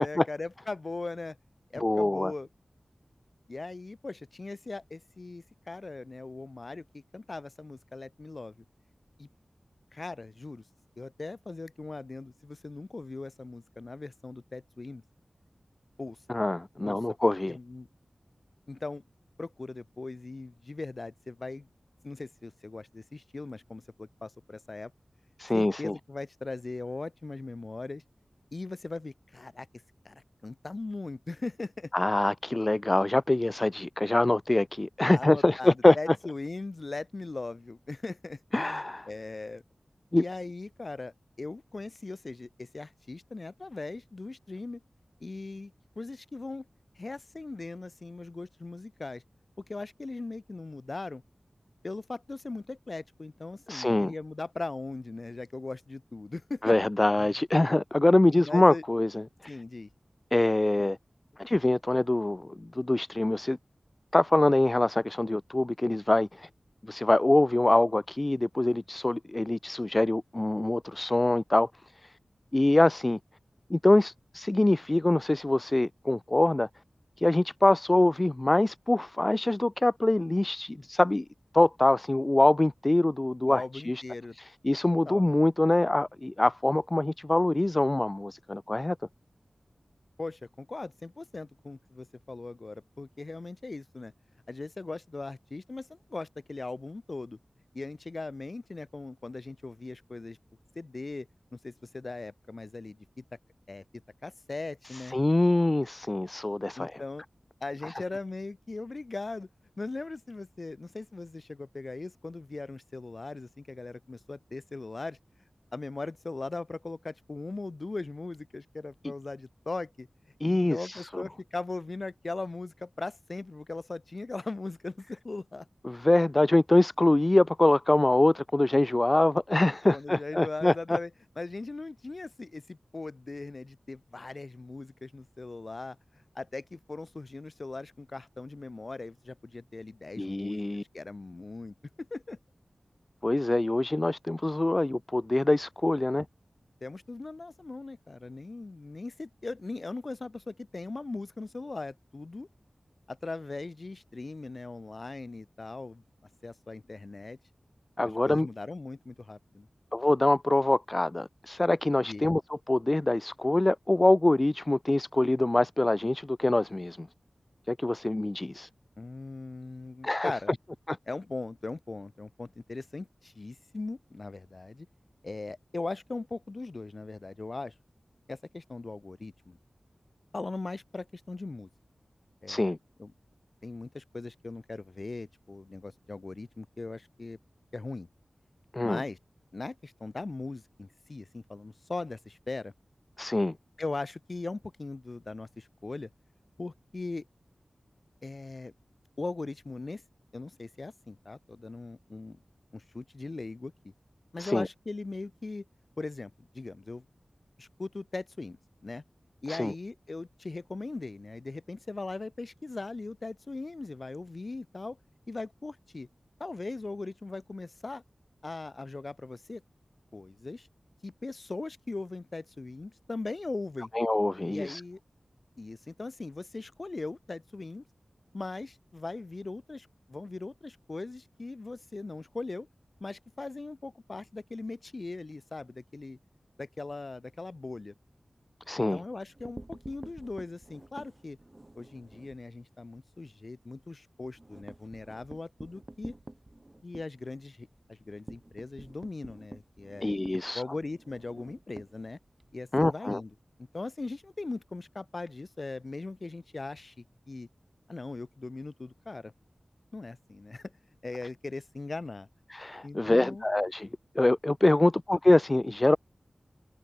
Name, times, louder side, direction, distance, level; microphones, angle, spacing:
voice 1, 0.0-1.4 1.7-2.5 3.5-8.5 9.2-9.3 9.9-10.6 11.0-15.0 16.0-16.2 16.8-17.0 17.5-17.9 18.7-19.0 19.4-21.7 22.0-24.9 25.5-28.0 28.5-29.7 30.0-31.9 35.1-39.6 40.2-44.8 45.2-46.7 46.9-49.2 49.6-51.2 51.8-56.7 57.2-57.3 58.3-58.8 59.5-59.9 83.5-84.4 85.1-85.3 90.2-94.1 94.5-97.4 97.7-100.4 100.8-103.2 103.7-103.8 104.2-105.2 106.8-107.2 107.6-109.5 109.8-115.2 115.7-120.1 120.4-125.7 129.9-131.1 131.4-136.0 136.3-140.6 140.9-142.4 146.8-152.5 153.1-156.0 156.4-157.4 158.3-159.7 162.0-162.3 169.0-170.5 171.1-174.9 175.2-177.7 178.3-179.6 180.3-181.7 182.4-182.7 183.0-183.1 183.6-187.4 187.7-188.1 188.8-189.2 189.5-192.7 193.8-196.1 196.6-197.2 198.2-198.7 199.2-200.0 200.3-202.4 202.7-203.7 204.3-205.7 206.0-207.1 207.6-209.0 209.4-215.0 215.3-216.1 216.4-218.0 218.4-219.6 220.1-220.7 221.0-223.9 224.5-225.0 225.6-227.8 228.3-232.7 233.0-236.2 236.6-237.9 238.9-241.4 241.8-246.1 246.8-250.1 250.5-252.2 252.5-253.3 253.7-257.5 257.9-259.3 259.9-260.7 261.0-262.3 262.8-263.4 264.8-264.9, left 3 dB, 55° left, 6.0 m, -39 dB
voice 2, 1.8-2.3 16.3-17.6 25.4-25.9 31.9-36.2 38.5-39.1 40.1-40.2 53.7-54.1 56.6-59.5 60.3-61.0 61.4-63.6 64.1-66.5 66.9-71.7 72.0-72.1 72.5-73.2 73.7-76.7 77.2-81.3 81.5-84.0 84.6-89.0 104.9-107.0 107.8-107.9 120.4-121.2 125.8-131.0 140.2-140.8 143.2-146.3 158.0-158.5 159.9-167.1 167.7-168.7 170.0-170.3 170.9-171.0 182.5-182.8 188.7-189.0 193.2-193.5 204.4-204.7 209.5-209.7 223.9-224.8 238.7-239.0 250.0-250.6 252.7-253.2 262.5-263.9 264.2-266.0, left 2 dB, 30° left, 0.4 m, -24 dB
sound 1, 239.3-242.4 242.8-243.0 243.3-243.4 243.7-252.6, right 1 dB, 30° right, 5.9 m, -48 dB
wide cardioid pair, 80°, 0 cm